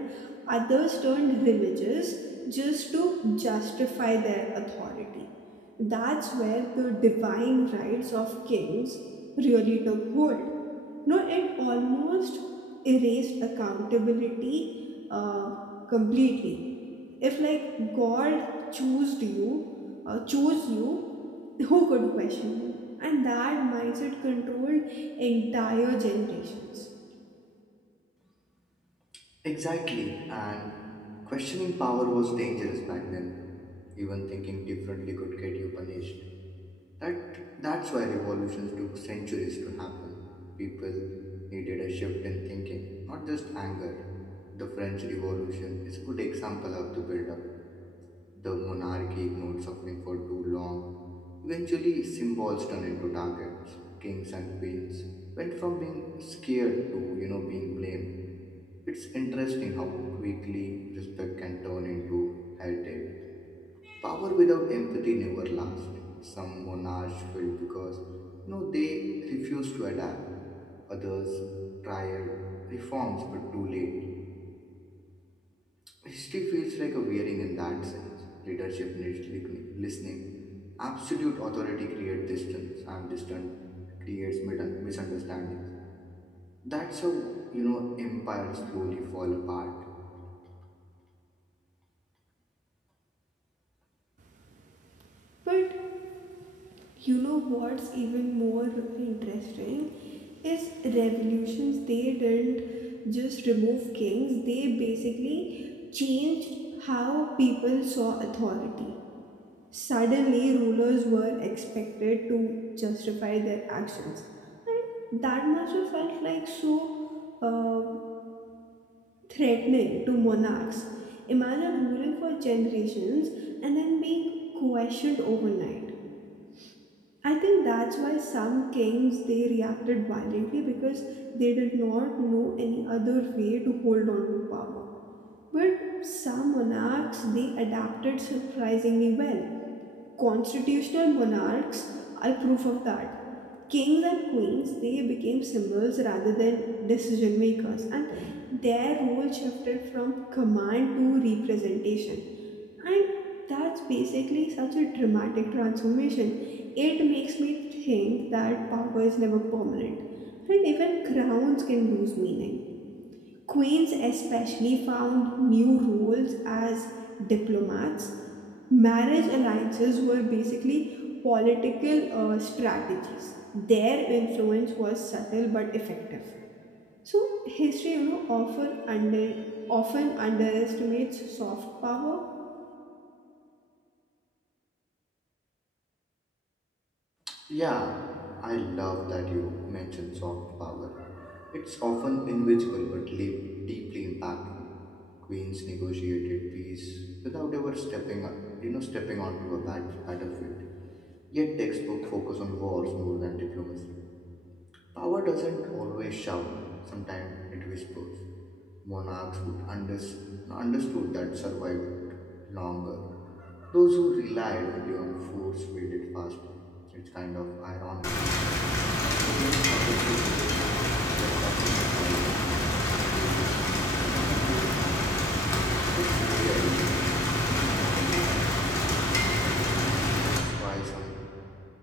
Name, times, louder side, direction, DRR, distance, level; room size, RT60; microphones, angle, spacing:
voice 1, 0.0-2.2 2.5-5.3 5.8-9.0 9.4-10.5 11.1-12.4 12.8-14.7 15.1-15.6 15.9-16.6 17.2-19.7 20.1-21.1 21.6-26.9 95.5-95.8 96.8-100.2 100.4-109.0 109.7-114.2 114.7-116.9 117.4-118.0 119.3-120.8 121.3-125.8 126.6-126.7 127.2-131.0 131.3-134.8 135.5-135.8 136.0-139.5 140.2-141.9 142.2-143.1 143.7-152.2 152.8-153.1 153.5-160.0 160.5-162.6 163.5-166.9 167.2-168.1 168.7-176.2 177.1-182.2, right 2 dB, 45° right, 4 dB, 0.5 m, -27 dB
voice 2, 29.4-30.8 31.3-33.4 33.9-36.1 37.0-37.2 37.6-40.2 40.6-41.1 41.5-44.0 44.5-47.4 48.4-50.8 51.4-53.8 54.0-55.0 55.4-58.1 58.9-62.3 62.6-63.0 63.8-65.9 66.2-68.0 68.5-70.2 70.9-71.4 71.8-72.4 72.7-74.0 76.0-78.1 78.4-80.2 80.8-83.5 84.1-85.6 86.6-89.7 187.3-188.1 188.4-194.7 195.3-200.6 201.3-204.0 204.9-206.6 206.9-208.1 208.8-210.1 210.5-211.9 212.5-216.6 216.9-218.1 219.1-220.7 221.2-222.5 223.1-225.4 225.9-227.1 227.4-228.6 229.4-231.1, equal, ahead, -1 dB, 1.1 m, -33 dB
Rain, 218.0-230.4, left 1 dB, 20° left, 1.4 m, -27 dB
23.0 x 11.0 x 2.5 m, 2.8 s
head